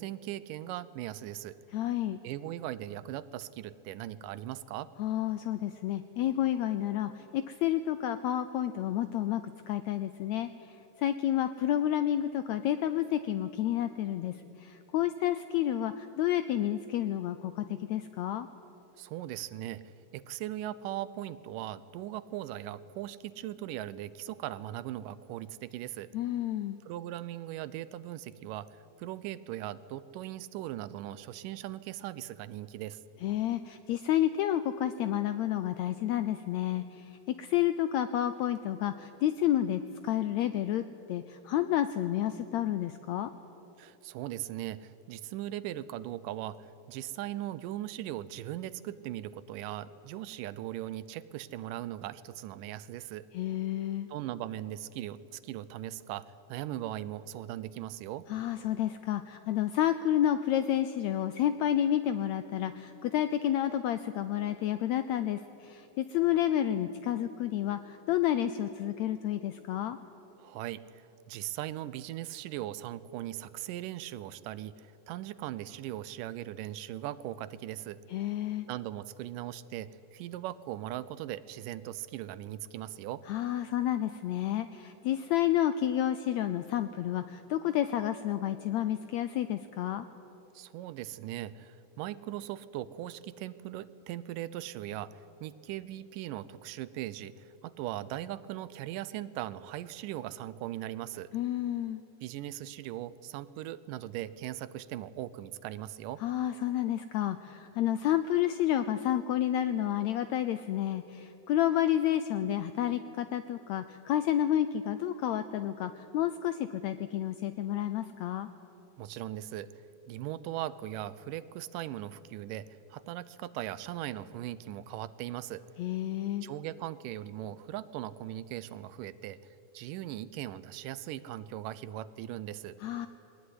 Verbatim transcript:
践経験が目安です。はい。英語以外で役立ったスキルって何かありますか？ああ、そうですね。英語以外なら、Excel とか パワーポイント をもっとうまく使いたいですね。最近はプログラミングとかデータ分析も気になってるんです。こうしたスキルはどうやって身につけるのが効果的ですか？そうですね。Excel や PowerPoint は動画講座や公式チュートリアルで基礎から学ぶのが効率的です。うん。プログラミングやデータ分析はプロゲートやドットインストールなどの初心者向けサービスが人気です。へえ、実際に手を動かして学ぶのが大事なんですね。Excel とか パワーポイント が実務で使えるレベルって判断する目安ってあるんですか？そうですね。実務レベルかどうかは、実際の業務資料を自分で作ってみることや、上司や同僚にチェックしてもらうのが一つの目安です。へえ。どんな場面でスキルをスキルを試すか悩む場合も相談できますよ。ああ、そうですか。あの、サークルのプレゼン資料を先輩に見てもらったら、具体的なアドバイスがもらえて役立ったんです。実務レベルに近づくには、どんな練習を続けるといいですか？はい。実際のビジネス資料を参考に作成練習をしたり、短時間で資料を仕上げる練習が効果的です。へえ。何度も作り直して、フィードバックをもらうことで自然とスキルが身につきますよ。ああ、そうなんですね。実際の企業資料のサンプルは、どこで探すのが一番見つけやすいですか？そうですね。マイクロソフト公式テンプレテンプレート集や日経 ビーピー の特集ページ、あとは大学のキャリアセンターの配布資料が参考になります。うーん。ビジネス資料、サンプルなどで検索しても多く見つかりますよ。ああ、そうなんですか。あの、サンプル資料が参考になるのはありがたいですね。グローバリゼーションで働き方とか会社の雰囲気がどう変わったのか、もう少し具体的に教えてもらえますか？もちろんです。リモートワークやフレックスタイムの普及で働き方や社内の雰囲気も変わっています。へえ。上下関係よりもフラットなコミュニケーションが増えて、自由に意見を出しやすい環境が広がっているんです。あ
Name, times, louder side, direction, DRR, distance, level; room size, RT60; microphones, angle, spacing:
voice 1, 0.0-1.6 2.2-4.9 19.0-26.1 26.9-33.0 43.8-53.3 54.1-58.3 70.4-78.0 78.7-83.2 90.5-101.3 102.2-106.2 119.0-119.7 120.1-125.6 126.4-132.8, right 13 dB, 80° right, 16 dB, 2.2 m, -39 dB
voice 2, 1.7-2.2 5.0-18.5 26.1-26.8 33.2-40.8 41.1-43.3 53.3-54.1 58.3-70.0 78.1-78.7 83.3-90.1 101.3-102.0 106.2-118.5 125.8-126.5 132.8-133.1, left 11 dB, 80° left, 11 dB, 1.6 m, -30 dB
20.5 x 19.0 x 9.8 m, 2.9 s
omnidirectional pair, 3.8 m